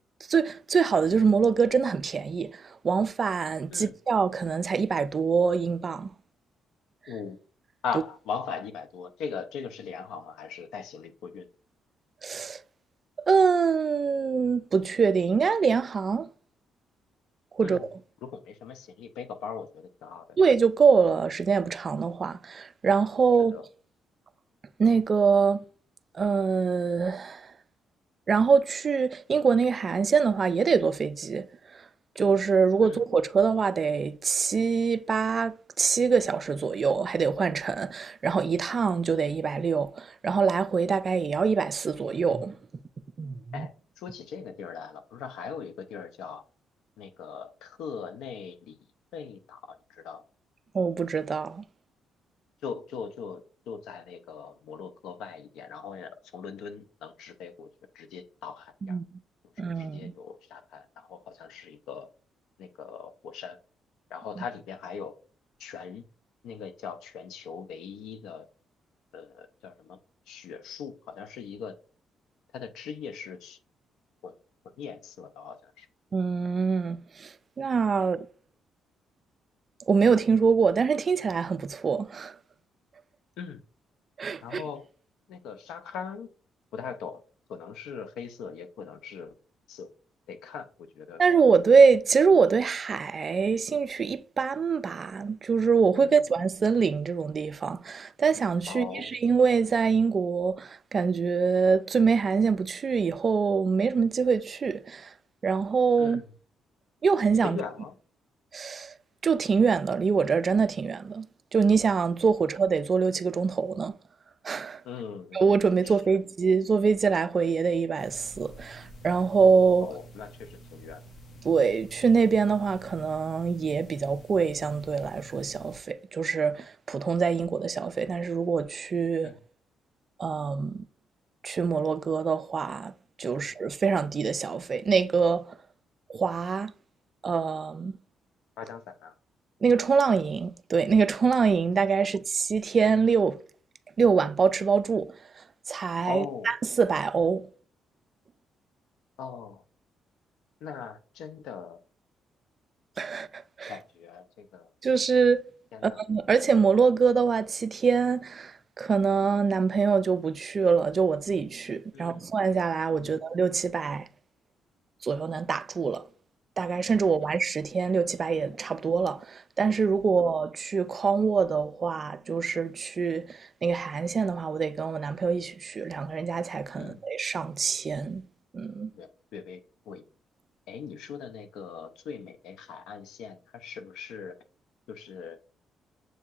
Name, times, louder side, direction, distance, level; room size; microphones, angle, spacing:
voice 1, 0.3-6.1 12.2-12.6 13.3-16.3 17.5-17.9 20.4-23.6 24.8-25.6 26.1-27.5 28.3-31.5 31.7-31.8 32.2-42.6 43.2-43.7 50.7-51.6 58.8-59.1 59.6-60.1 76.1-78.3 79.9-82.3 84.2-84.6 91.2-105.1 105.4-106.2 107.0-107.6 108.5-108.9 109.2-111.3 111.5-113.9 114.4-114.8 115.3-119.9 121.4-129.3 130.2-130.8 131.4-132.9 133.2-135.5 136.1-136.7 137.2-138.0 139.6-143.4 144.0-145.1 145.7-147.5 153.0-153.7 154.8-155.4 155.8-164.1 165.0-166.0 166.6-178.2 178.5-178.9, right 5 dB, 45° right, 0.3 m, -24 dB
voice 2, 7.8-11.5 17.6-17.8 18.2-20.3 23.5-23.6 32.8-33.0 43.5-46.4 47.0-48.8 49.1-50.2 52.6-57.7 57.9-59.0 59.8-62.1 62.6-63.6 64.1-65.1 65.6-66.0 66.4-68.5 69.1-70.0 70.3-71.7 72.5-73.6 74.2-74.3 74.8-75.9 78.0-78.1 83.4-83.6 84.4-84.9 85.3-86.3 86.7-87.2 87.5-89.3 89.7-89.9 90.3-91.2 96.0-96.2 98.7-99.2 106.0-106.3 107.4-107.9 114.8-115.4 115.8-116.2 119.8-121.0 129.2-129.4 133.3-133.4 138.6-139.1 142.0-142.1 146.1-146.5 149.2-149.6 150.6-151.8 153.7-154.7 155.7-156.0 161.9-162.3 163.0-163.2 170.0-170.2 176.8-177.0 178.9-180.0 180.7-184.4 184.9-185.4, left 6 dB, 85° left, 0.5 m, -40 dB
sound 1, 118.0-125.8, right 2 dB, 55° left, 0.9 m, -49 dB
7.5 x 2.8 x 2.4 m
cardioid pair, 90°, 0 cm